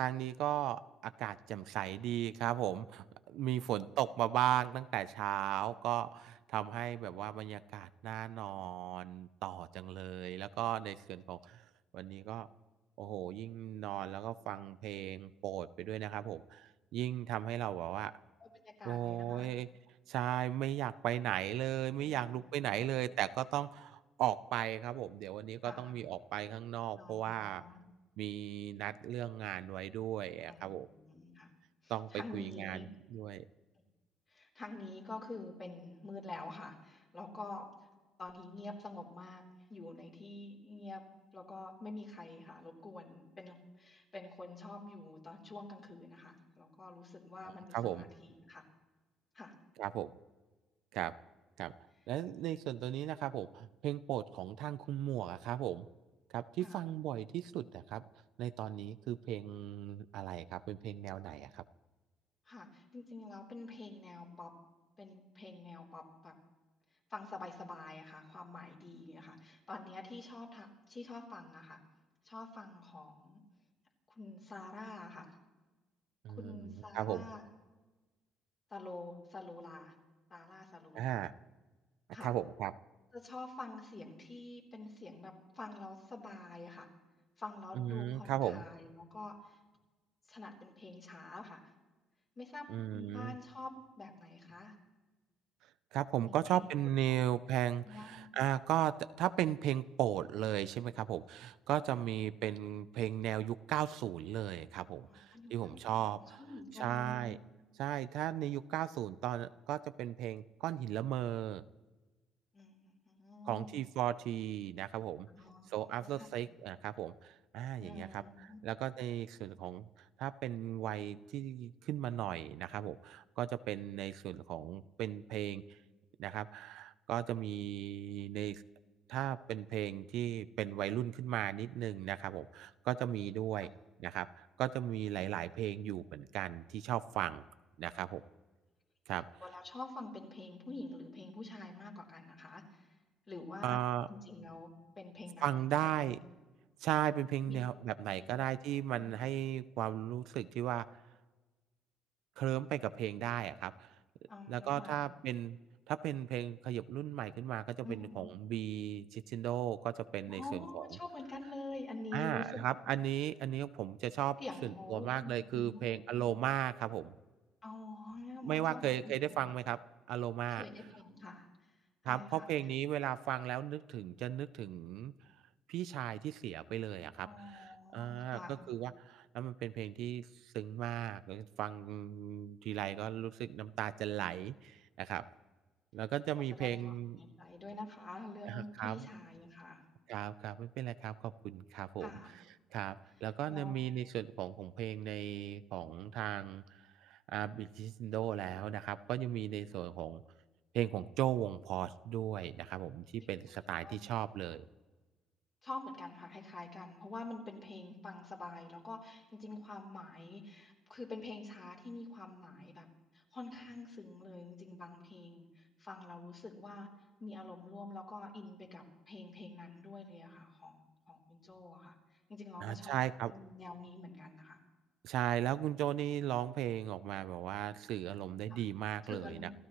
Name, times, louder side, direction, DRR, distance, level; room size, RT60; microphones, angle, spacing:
voice 1, 0.0-11.6 11.9-12.5 13.0-18.1 18.8-19.7 20.1-27.6 28.2-30.9 31.9-33.4 47.5-48.0 49.8-50.1 50.9-51.1 51.6-51.7 52.1-55.9 56.3-58.0 58.4-61.6 76.2-77.3 80.9-81.3 82.2-82.7 87.7-88.6 92.7-93.3 95.9-106.4 106.8-107.4 107.8-111.6 113.5-115.3 115.7-119.9 120.2-125.6 126.2-128.6 129.1-133.7 134.0-137.4 137.8-138.2 139.1-139.2 143.6-144.1 145.4-146.2 146.8-150.9 152.4-153.9 154.5-155.6 155.9-160.9 162.1-167.1 168.4-169.8 170.1-170.6 172.0-175.1 175.7-180.3 180.5-185.2 185.9-187.2 188.4-189.0 190.1-192.1 192.7-196.6 197.0-200.2 200.7-204.6 222.6-223.3 225.0-229.5, right 12 dB, 80° right, 15 dB, 0.5 m, -37 dB
voice 2, 18.4-19.5 22.0-22.9 25.6-25.9 27.0-27.8 30.5-31.5 31.8-32.9 34.3-37.7 38.2-39.4 39.7-41.0 41.3-48.6 49.3-49.5 56.6-56.8 62.5-64.5 65.0-66.3 67.1-71.8 72.2-73.4 74.2-75.4 76.4-77.5 78.7-79.9 80.3-81.3 82.1-82.3 83.1-86.9 87.4-89.6 90.3-91.7 92.4-94.8 96.2-97.2 97.9-98.3 105.0-107.4 112.5-113.8 115.3-116.3 117.8-118.6 139.4-142.9 143.3-143.8 144.1-144.7 145.0-146.2 147.5-147.6 148.2-148.4 149.0-149.3 154.3-155.1 157.8-158.3 160.3-162.7 164.4-166.4 167.6-169.5 170.5-171.5 172.0-172.5 177.2-178.7 186.5-189.8 192.0-192.3 192.7-192.8 193.5-193.7 199.7-199.8 203.8-204.0 205.6-212.9 213.1-216.9 217.2-221.9 222.3-224.6 228.5-228.6 229.0-229.5, left 2 dB, 30° left, 0 dB, 3.4 m, -48 dB
29.0 x 15.0 x 3.2 m, 1.2 s
cardioid pair, 140°, 0 cm